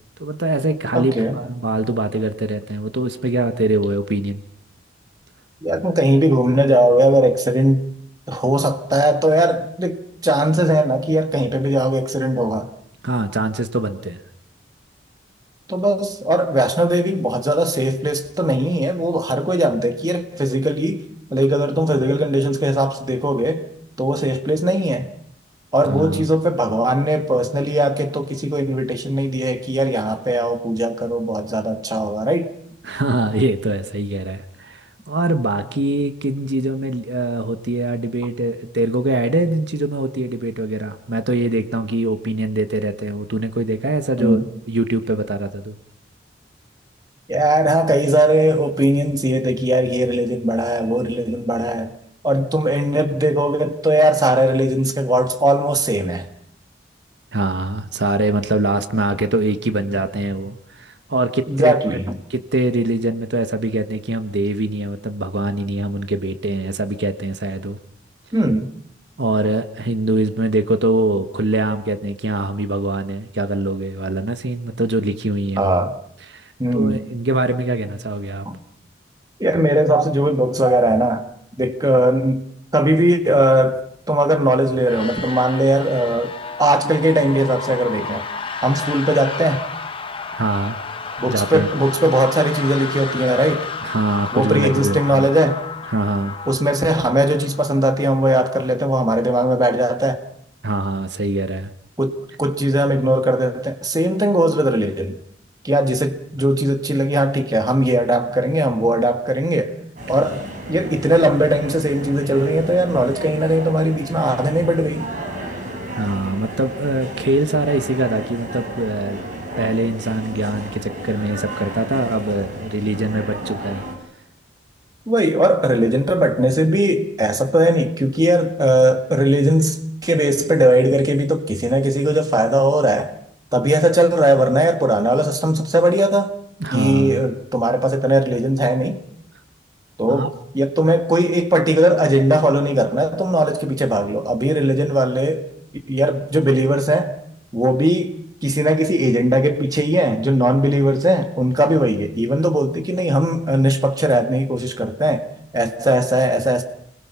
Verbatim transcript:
तो पता है ऐसे खाली ओके। फालतू बातें करते रहते हैं वो। तो इस पे क्या तेरे वो है ओपिनियन? यार तुम कहीं भी घूमने जाओगे अगर एक्सीडेंट हो सकता है तो यार चांसेस है ना कि यार कहीं पे भी जाओगे एक्सीडेंट होगा। हाँ, चांसेस तो बनते हैं। तो बस, और वैष्णो देवी बहुत ज्यादा सेफ प्लेस तो नहीं है, वो हर कोई जानता है कि यार फिजिकली, लाइक अगर तुम फिजिकल कंडीशंस के हिसाब से देखोगे तो वो सेफ प्लेस नहीं है। और वो हाँ। चीज़ों पे भगवान ने पर्सनली आके तो किसी को इनविटेशन नहीं दिया है कि यार यहाँ पे आओ पूजा करो बहुत ज्यादा अच्छा होगा, राइट। हाँ, ये तो ऐसा ही कह रहा है। और बाकी किन चीज़ों में अ, होती है डिबेट? तेरे को क्या ऐड है जिन चीज़ों में होती है डिबेट वगैरह? मैं तो ये देखता हूँ कि ओपिनियन देते रहते हैं वो। तूने कोई देखा है ऐसा जो यूट्यूब पे बता रहा था तू? यार हाँ, कई सारे ओपिनियंस ये थे कि यार ये रिलीजन बड़ा है वो रिलीजन बड़ा है। और तुम एंड में देखोगे तो यार सारे रिलीजन्स के गॉड्स ऑलमोस्ट सेम है। हाँ, सारे मतलब लास्ट में आके तो एक ही बन जाते हैं वो। और कितने एग्जैक्टली। कितने रिलीजन में तो ऐसा भी कहते हैं कि हम देव ही नहीं है, मतलब भगवान ही नहीं है, हम उनके बेटे हैं, ऐसा भी कहते हैं शायद वो। हम्म। और हिंदुइज्म में देखो तो वो खुलेआम कहते हैं कि हाँ हम ही भगवान हैं, क्या कर लोगे वाला ना सीन, मतलब जो लिखी हुई है वो। हाँ। तो हम्म। इनके बारे में क्या कहना चाहोगे आप? यार मेरे हिसाब से जो भी बुक्स वगैरह है ना, देख अ, कभी भी अ, तुम अगर नॉलेज ले रहे हो, मतलब मान ले यार अ, आजकल के टाइम के हिसाब से अगर देखें, हम स्कूल पे जाते हैं, हाँ, बुक्स पे जाते हैं। बुक्स पे बहुत सारी चीजें लिखी होती हैं, राइट। हाँ, वो कुछ प्री गलत भी एग्जिस्टिंग होता है। नॉलेज है। हाँ हाँ। उसमें से हमें जो चीज़ पसंद आती है हम वो याद कर लेते हैं, वो हमारे दिमाग में बैठ जाता है। हाँ हाँ, सही कह रहा है। कुछ कुछ चीज़ें हम इग्नोर कर देते हैं। Same thing goes with religion, कि हाँ जिसे जो चीज़ अच्छी लगी, हाँ ठीक है हम ये अडाप्ट करेंगे, हम वो अडाप्ट करेंगे। और ये इतने लंबे टाइम से सेम चीज़ें चल रही हैं तो यार नॉलेज कहीं ना कहीं तुम्हारी बीच में आधे में बढ़ गई। हाँ, मतलब अ, खेल सारा इसी का था कि मतलब अ, पहले इंसान ज्ञान के चक्कर में ये सब करता था, अब रिलीजन में बच चुका है। वही, और रिलीजन पर बंटने से भी ऐसा तो है नहीं, क्योंकि यार रिलीजन्स के बेस पे डिवाइड करके भी तो किसी ना किसी को जब फायदा हो रहा है तभी ऐसा चल रहा है। वरना यार पुराना वाला सिस्टम सबसे बढ़िया था कि अ, हाँ तुम्हारे पास इतने रिलीजन्स है नहीं, हाँ। तो ये तुम्हें कोई एक पर्टिकुलर एजेंडा फॉलो नहीं करना है, तुम नॉलेज के पीछे भाग लो। अभी रिलीजन वाले यार जो बिलीवर्स हैं वो भी किसी ना किसी एजेंडा के पीछे ही हैं, जो नॉन बिलीवर्स हैं उनका भी वही है। इवन तो बोलते कि नहीं हम निष्पक्ष रहने की कोशिश करते हैं, ऐसा ऐसा है ऐसा ऐसा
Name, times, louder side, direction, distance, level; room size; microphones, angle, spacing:
voice 1, 0.2-4.4 13.0-14.2 25.8-26.2 32.8-44.4 44.7-45.8 57.3-61.7 62.3-67.8 69.2-75.7 76.3-78.5 90.3-90.8 91.3-91.7 93.8-95.3 95.9-96.4 100.6-101.7 115.9-119.2 119.6-123.8 136.6-137.2 140.1-140.3, right 2 dB, 75° right, 1.3 m, -22 dB
voice 2, 0.9-1.4 5.6-7.9 8.3-12.7 15.7-21.0 21.3-23.6 24.0-25.1 25.7-32.5 44.2-44.4 47.3-51.9 52.2-56.3 61.5-62.2 68.3-68.7 75.6-75.9 76.6-77.0 78.5-78.6 79.4-81.3 81.6-82.5 82.7-83.8 84.1-88.3 88.6-89.6 91.2-93.7 94.3-95.6 96.5-100.2 102.0-105.2 105.6-109.7 110.1-115.1 125.1-133.1 133.5-136.3 136.7-139.0 140.0-140.3 140.5-145.5 145.9-147.1 147.5-148.1 148.4-155.3 155.5-156.6, right 1 dB, 20° right, 1.8 m, -18 dB
sound 1, 84.8-98.5, left 4 dB, 30° left, 1.3 m, -31 dB
sound 2, 110.0-123.9, right 1 dB, 45° right, 5.4 m, -32 dB
29.0 x 21.5 x 5.8 m
head